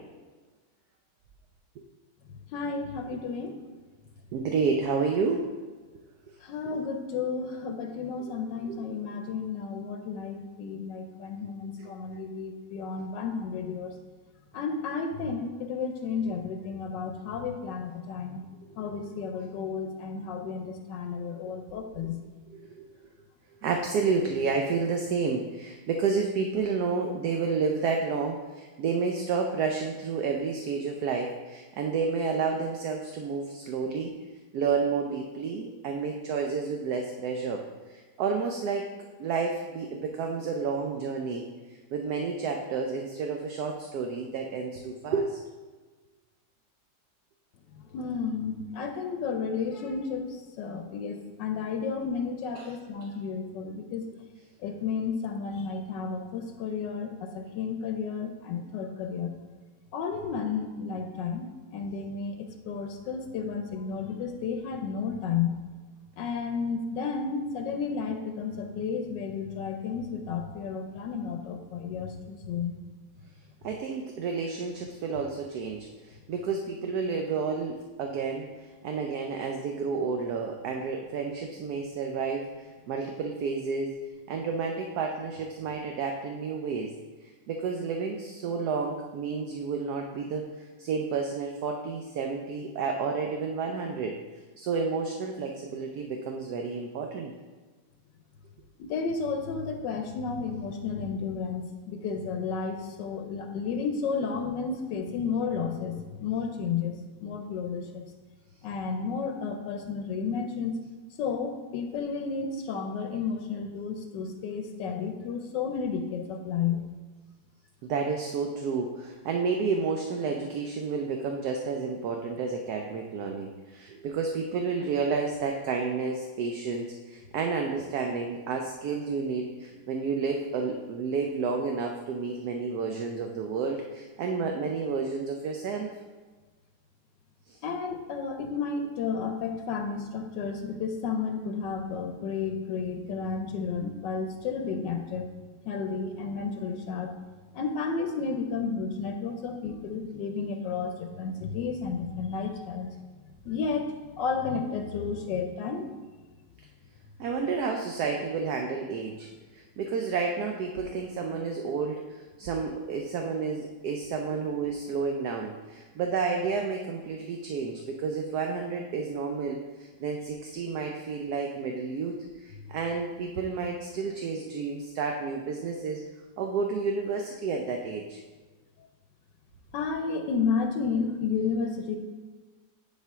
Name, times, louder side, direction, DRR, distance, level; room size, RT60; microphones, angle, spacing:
voice 1, 2.5-3.6 6.4-13.9 14.5-18.4 18.8-22.2 47.8-54.0 54.6-59.3 59.9-65.6 66.2-72.7 98.8-108.0 108.6-110.8 111.2-116.8 137.6-145.3 145.7-147.1 147.5-152.9 153.4-155.8 179.7-182.0, left 5 dB, 85° left, 5 dB, 1.3 m, -32 dB
voice 2, 4.3-5.6 6.7-6.8 8.7-8.9 11.8-11.9 22.5-22.9 23.6-34.1 34.5-38.9 39.2-41.4 41.9-45.4 52.5-52.7 73.6-78.5 78.8-82.5 82.9-83.9 84.3-86.9 87.5-94.2 94.6-97.3 117.8-135.9 137.5-137.6 157.2-159.3 159.5-176.0 176.4-178.2, right 5 dB, 70° right, 3 dB, 1.1 m, -30 dB
10.5 x 4.5 x 3.5 m, 1.3 s
omnidirectional pair, 1.9 m